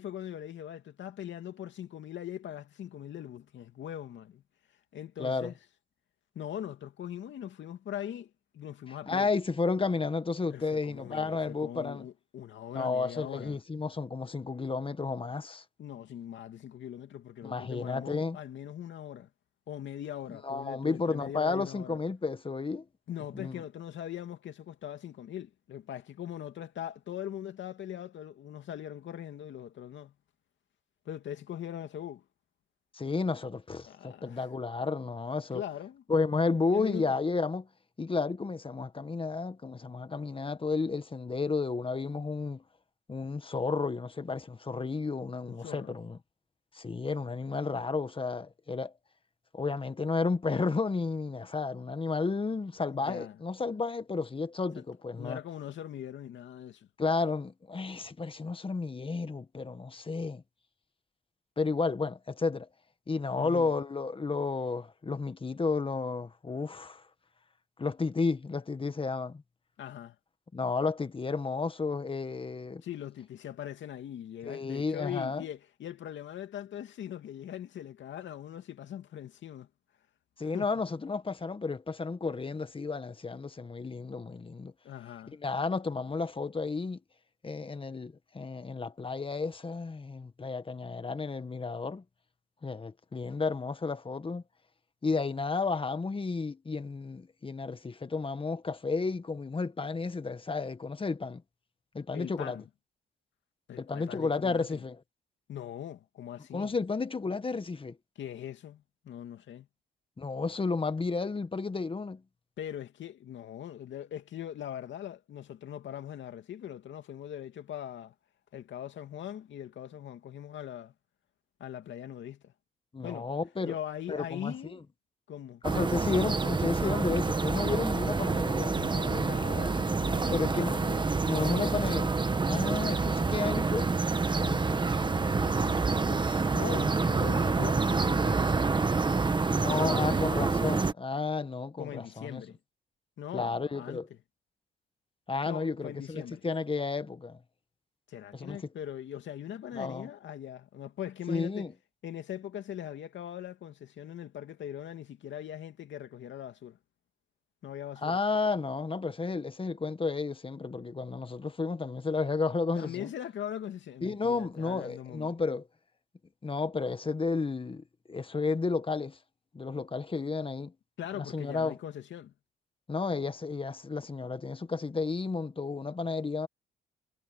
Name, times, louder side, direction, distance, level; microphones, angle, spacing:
voice 1, 0.0-4.4 4.9-5.6 6.3-9.3 10.5-13.6 15.8-19.3 19.7-22.0 23.1-30.1 31.1-32.2 33.8-34.4 35.5-36.0 36.7-37.1 45.5-46.0 52.9-53.4 55.2-56.9 63.4-63.7 69.8-70.1 72.8-79.7 80.4-80.7 84.8-85.4 102.1-102.6 103.7-104.8 105.5-106.8 108.2-109.7 112.6-118.1 118.5-120.9 121.6-122.5 123.0-123.3 123.6-124.8 125.3-125.6 128.7-131.8 134.3-138.6 139.7-140.7 141.8-142.6 143.2-144.0 145.5-146.4 148.1-151.7 152.0-156.8 157.6-158.2 162.8-165.3 171.0-172.3, left 10 dB, 70° left, 2.5 m, -41 dB
voice 2, 5.2-5.5 9.1-12.1 12.7-15.6 17.4-18.4 20.4-22.8 23.3-23.6 32.9-35.6 36.1-37.7 38.0-42.6 43.1-46.2 46.7-48.9 49.5-55.4 57.0-60.4 61.6-62.7 63.1-67.0 67.8-69.4 70.5-72.8 74.4-75.4 80.4-84.7 85.3-87.0 87.4-92.0 92.6-94.4 95.0-101.4 101.9-102.6 103.8-105.0 106.5-108.0 110.2-112.2 122.9-123.7 124.1-124.8 125.6-128.8 130.3-130.7 131.1-132.1 132.5-133.9 139.5-142.4 143.3-144.1 145.3-147.4 148.3-148.6 149.7-150.1 151.3-151.7 158.0-163.1 164.0-165.7 166.4-169.2 169.5-170.7 171.1-171.8 172.9-176.5, left 4 dB, 25° left, 1.6 m, -32 dB
sound 1, 125.6-140.9, right 4 dB, 25° right, 1.4 m, -27 dB
cardioid pair, 90°, 20 cm